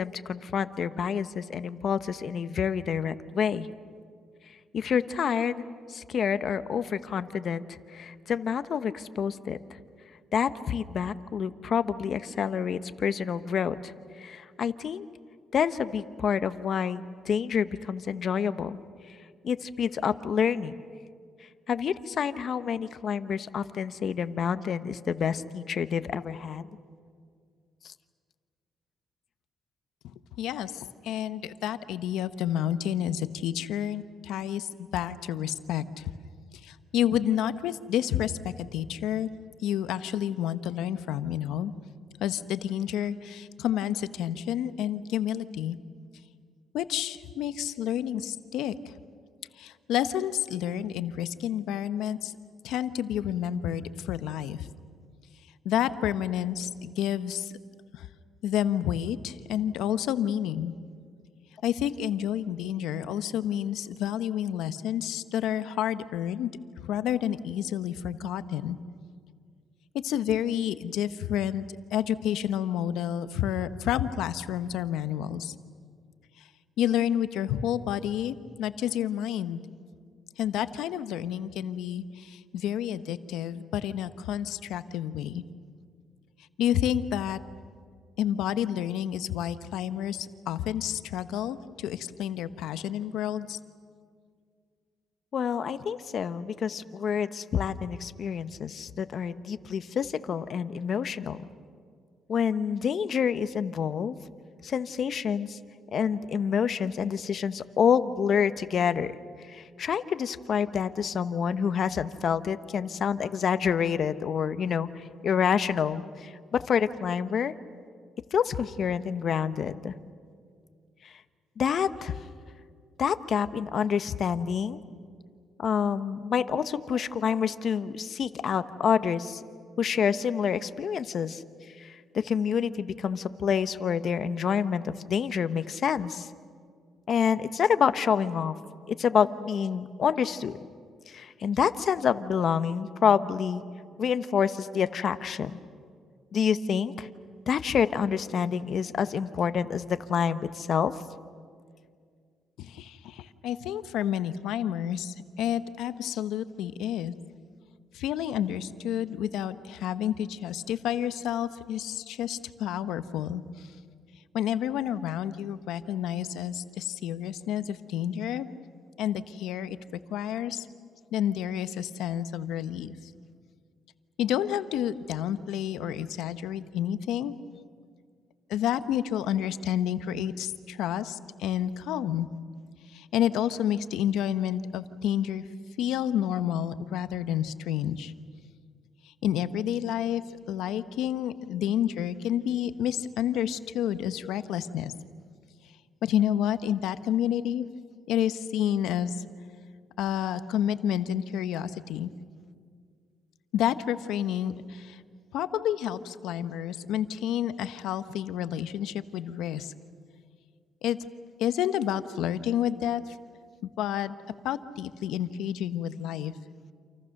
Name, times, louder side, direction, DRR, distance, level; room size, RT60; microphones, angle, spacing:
voice 1, 0.0-3.7 4.7-5.6 5.9-9.6 10.3-13.9 14.2-15.1 15.5-18.8 19.4-20.8 21.7-26.7 27.8-27.9 95.3-101.4 102.3-104.2 104.6-105.6 105.9-109.1 109.5-117.5 118.3-119.9 121.6-122.2 123.0-124.8 125.6-129.4 129.8-131.4 131.8-136.3 137.1-138.5 138.9-140.6 141.1-143.6 144.0-145.6 146.3-147.1 147.5-151.0 191.5-191.7, left 7 dB, 60° left, 12 dB, 1.0 m, -28 dB
voice 2, 30.4-36.1 36.6-39.3 39.6-41.7 42.2-45.8 46.7-48.9 49.6-52.3 52.6-54.7 55.6-57.5 57.9-58.1 58.4-60.7 61.6-66.5 66.8-68.8 70.0-71.6 71.9-75.5 76.8-79.6 80.4-85.4 86.6-87.4 88.2-93.6 152.6-157.1 157.9-163.7 164.3-168.5 169.0-170.7 171.1-173.1 174.2-177.3 178.5-182.3 182.9-185.4 185.8-188.1 189.1-190.2 190.5-194.9 196.0-197.6 198.1-199.2 200.0-202.1 203.5-205.0 205.3-209.7 210.8-211.0 211.4-213.2 213.8-214.1 214.4-216.3, left 10 dB, 85° left, 12 dB, 0.9 m, -30 dB
29.0 x 27.5 x 6.6 m, 2.1 s
cardioid pair, 90°, 0 cm